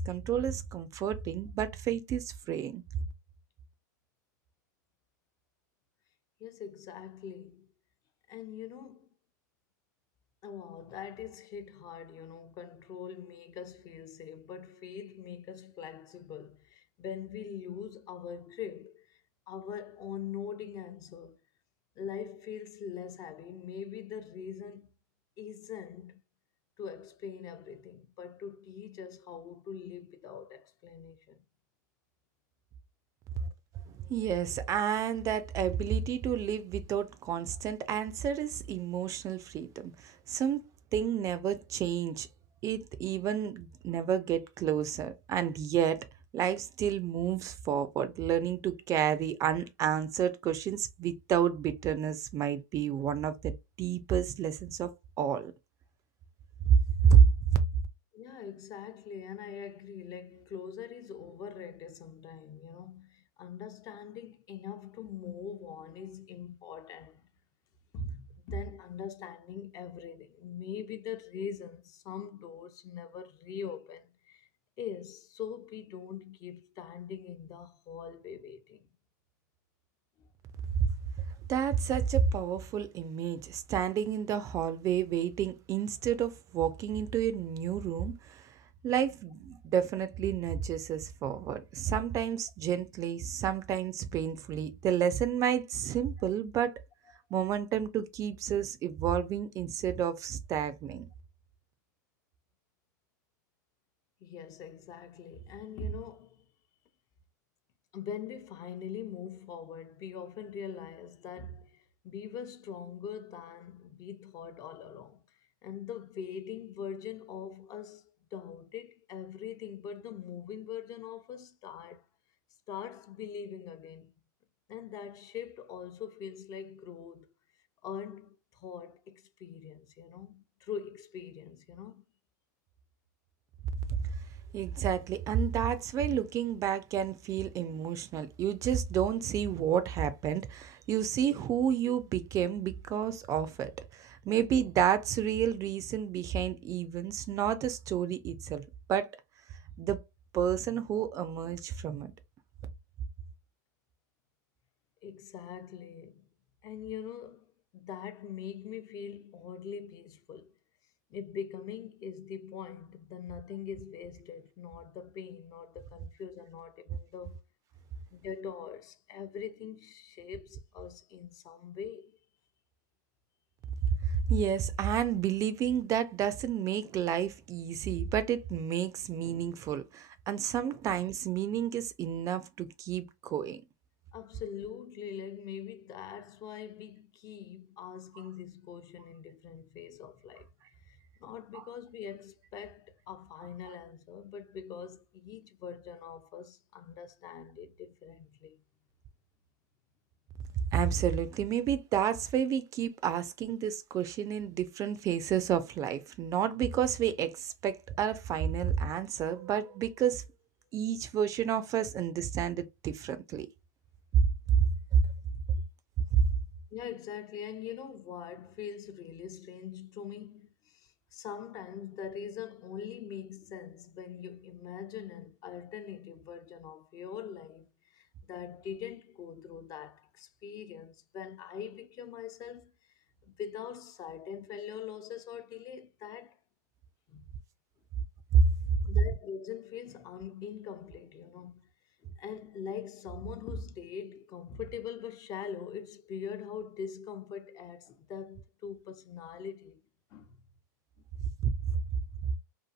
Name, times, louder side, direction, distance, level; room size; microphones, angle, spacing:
voice 1, 0.0-2.8 33.9-42.3 42.6-46.1 46.3-54.9 55.2-55.5 56.7-57.6 80.8-80.9 81.5-88.5 88.8-96.7 97.3-101.1 133.9-134.1 134.5-148.6 148.9-149.1 149.8-150.0 150.3-152.1 173.8-183.6 200.7-210.2 210.7-213.5 214.1-215.0 216.1-216.2 238.3-238.5 238.7-238.8 251.4-251.5 252.2-252.3, right 8 dB, 35° right, 0.4 m, -30 dB
voice 2, 6.4-7.7 8.3-9.1 10.4-19.2 19.5-21.4 22.0-24.9 25.4-26.2 26.8-31.4 58.1-67.3 67.9-74.5 74.8-78.8 104.2-106.5 107.9-115.2 115.6-122.0 122.7-124.1 124.7-127.3 127.8-132.0 155.0-156.3 156.6-157.5 157.7-160.6 161.1-167.4 168.1-172.2 184.1-198.6 216.7-236.4 237.1-237.3 238.9-241.7 242.0-249.8 250.1-250.4, left 7 dB, 40° left, 0.5 m, -43 dB
2.7 x 2.4 x 2.3 m
hypercardioid pair, 105°, 10 cm